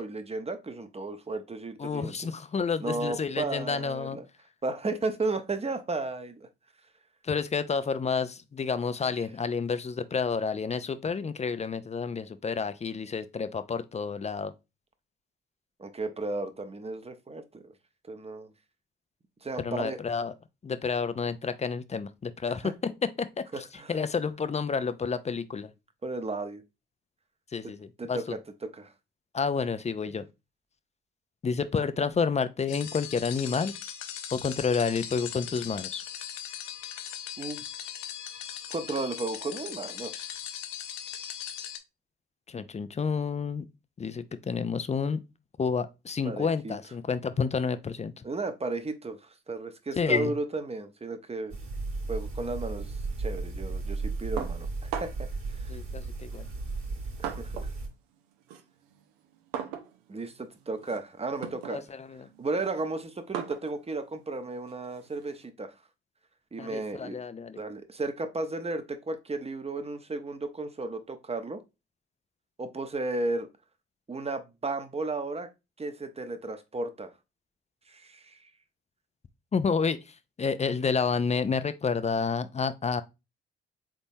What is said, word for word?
Soy Leyenda, que son todos fuertecitos y Uf, eso. no, los de los No, Soy Leyenda no. paila, paila, no vaya paila. Pero es que de todas formas, digamos Alien, Alien versus Depredador, Alien es súper increíblemente también súper ágil y se trepa por todo lado. Aunque Depredador también es re fuerte, güey. Entonces no, sean Pero no, parejos. Depredador, Depredador no entra acá en el tema. Depredador. Era solo por nombrarlo por la película. Por el labio. Sí, Te, sí, sí. te Vas toca, tú. te toca. Ah, bueno, sí, voy yo. Dice poder transformarte en cualquier animal o controlar el fuego con tus manos. Mm, Controla el juego con mis manos. Chun, chun, chun. Dice que tenemos un cua- cincuenta, Parejito. cincuenta punto nueve por ciento. Nada, parejito. Está, es que está Sí, duro también, sino que juego con las manos chévere. Yo, yo soy pirómano. sí, casi que igual. Listo, te toca. Ah, no me Ah, toca. será, mira. Bueno, a ver, hagamos esto que ahorita tengo que ir a comprarme una cervecita. Y Ah, listo, me... dale, y- dale, dale. dale. Ser capaz de leerte cualquier libro en un segundo con solo tocarlo. O poseer una van voladora que se teletransporta. Uy, eh, el de la van me, me recuerda a, a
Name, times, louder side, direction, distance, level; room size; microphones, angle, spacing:
voice 1, 0.0-2.1 2.8-4.2 4.6-6.5 15.8-17.7 18.1-18.5 19.4-20.0 22.6-22.7 23.5-23.9 26.0-26.6 27.6-27.7 28.0-28.9 37.4-37.7 38.7-40.4 46.2-46.7 48.2-51.6 52.1-55.1 55.5-55.7 57.2-57.5 60.1-61.8 62.4-65.7 66.5-67.2 67.5-71.6 72.6-73.5 74.1-75.5 75.8-77.1 77.9-78.5, right 3 dB, 20° right, 0.8 m, -34 dB
voice 2, 1.8-4.2 7.2-14.5 19.6-20.3 20.6-25.7 27.5-28.4 29.3-30.3 31.4-33.7 34.3-36.0 42.5-43.7 44.0-45.2 45.6-48.2 50.0-50.3 55.7-56.5 61.7-62.3 66.6-67.6 79.5-83.0, left 5 dB, 20° left, 0.5 m, -30 dB
sound 1, 32.7-41.8, left 10 dB, 75° left, 0.6 m, -39 dB
sound 2, 51.5-57.9, right 3 dB, 45° right, 1.6 m, -35 dB
sound 3, 54.4-55.4 56.3-57.8 58.1-65.4, right 8 dB, 75° right, 0.7 m, -41 dB
4.0 x 3.6 x 2.6 m
hypercardioid pair, 50°, 31 cm